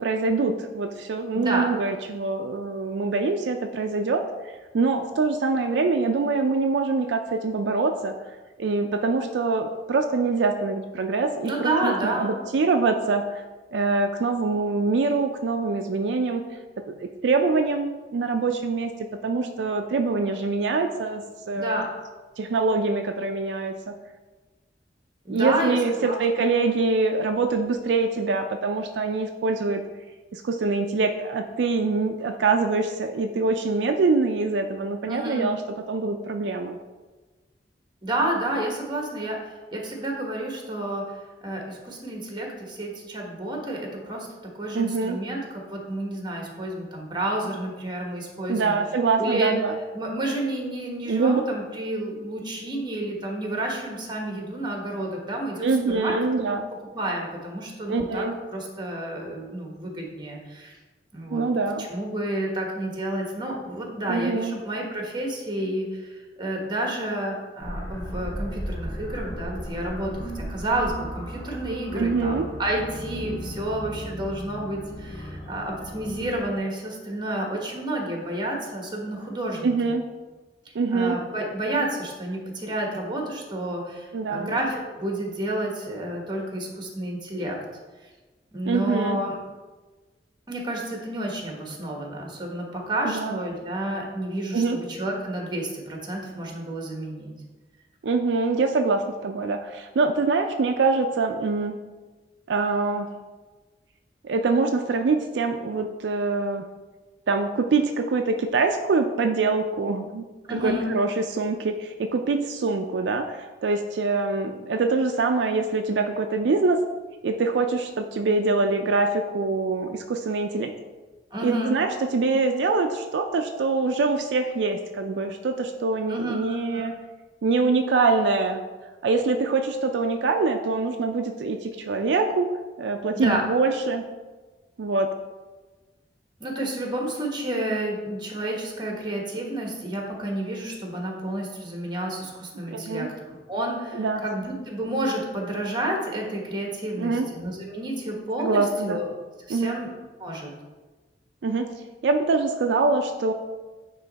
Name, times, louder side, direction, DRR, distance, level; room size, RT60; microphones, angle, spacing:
voice 1, 0.0-8.1 8.6-13.4 13.7-16.4 16.9-18.9 19.2-21.8 22.4-23.9 25.3-29.8 30.3-35.6 35.9-36.8 44.7-45.2 48.5-49.8 51.1-51.4 55.6-56.7 57.9-58.4 61.3-61.9 64.1-64.5 71.9-72.5 79.6-80.1 80.7-81.2 84.1-84.5 88.7-89.2 93.0-93.4 94.5-94.8 98.0-101.8 102.5-103.1 104.2-106.6 107.3-116.8 117.2-120.7 121.4-126.9 127.4-128.6 129.0-132.5 132.8-134.0 134.8-135.1 142.7-143.1 143.9-144.2 147.0-147.3 148.4-149.0 149.5-149.7 151.4-151.7 152.0-153.3, right 3 dB, 75° right, 5 dB, 0.4 m, -24 dB
voice 2, 11.4-12.3 21.5-21.9 25.2-26.2 35.1-35.5 38.0-41.2 41.4-44.3 44.6-48.8 49.2-49.5 49.9-56.2 56.5-56.6 56.9-58.3 58.5-60.7 61.1-61.4 61.9-79.7 80.9-87.6 88.0-88.1 88.5-89.3 90.5-97.3 110.4-110.9 121.3-121.8 126.1-126.9 133.1-133.4 136.4-149.1 149.5-149.9 150.2-150.5, right 1 dB, 25° right, 0 dB, 1.2 m, -30 dB
sound 1, 67.6-76.4, equal, 25° left, 1.0 m, -35 dB
9.0 x 3.1 x 4.0 m, 1.3 s
head